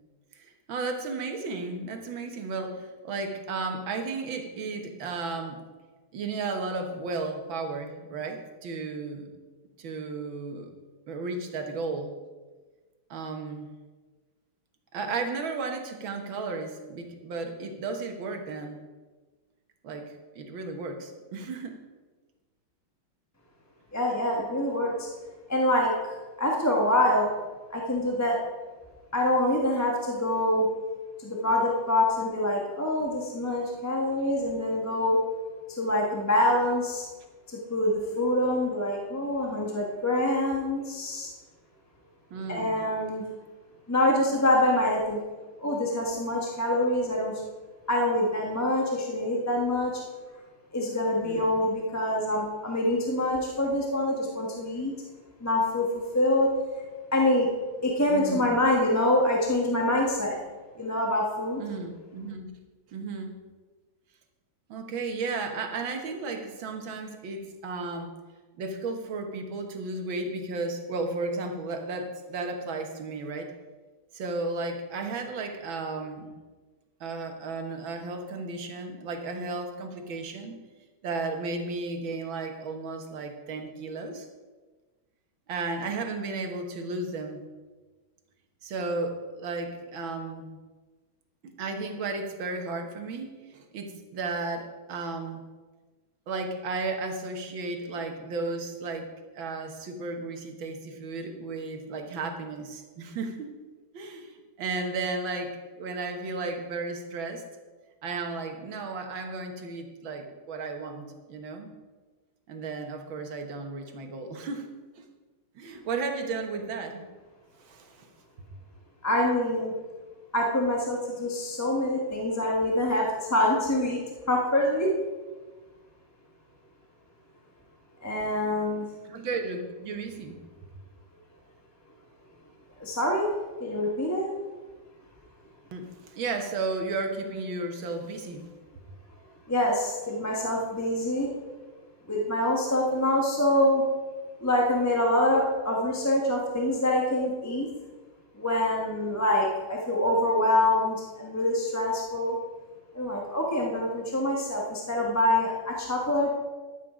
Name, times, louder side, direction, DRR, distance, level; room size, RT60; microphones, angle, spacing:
voice 1, 0.3-5.6 6.1-9.3 9.8-10.7 11.1-12.1 13.1-13.8 14.9-18.8 19.8-21.8 42.3-42.8 51.2-51.5 58.1-58.5 61.6-62.5 62.9-63.3 64.7-68.1 68.6-73.5 74.1-76.4 77.0-80.6 81.0-84.3 85.5-87.4 88.6-90.6 91.4-95.4 96.3-103.5 103.9-107.4 108.0-111.7 112.5-114.7 115.0-115.1 115.6-117.1 117.6-118.1 118.4-118.5 129.0-130.4 135.7-138.5, right 3 dB, 80° right, 4 dB, 2.1 m, -34 dB
voice 2, 23.9-25.1 25.5-27.3 27.7-28.4 29.1-30.7 31.2-35.2 35.8-37.1 37.5-41.3 42.5-43.2 43.9-45.2 45.6-47.4 47.9-50.0 50.7-54.9 55.4-55.9 56.1-56.5 57.1-57.5 57.8-60.4 60.8-61.6 119.0-119.8 120.3-124.0 124.3-124.9 128.0-128.8 132.8-133.3 133.6-134.3 139.5-141.3 142.1-143.8 144.4-147.7 148.3-152.4 152.9-156.4, left 1 dB, 10° left, -1 dB, 1.1 m, -25 dB
12.0 x 9.0 x 5.0 m, 1.3 s
omnidirectional pair, 2.1 m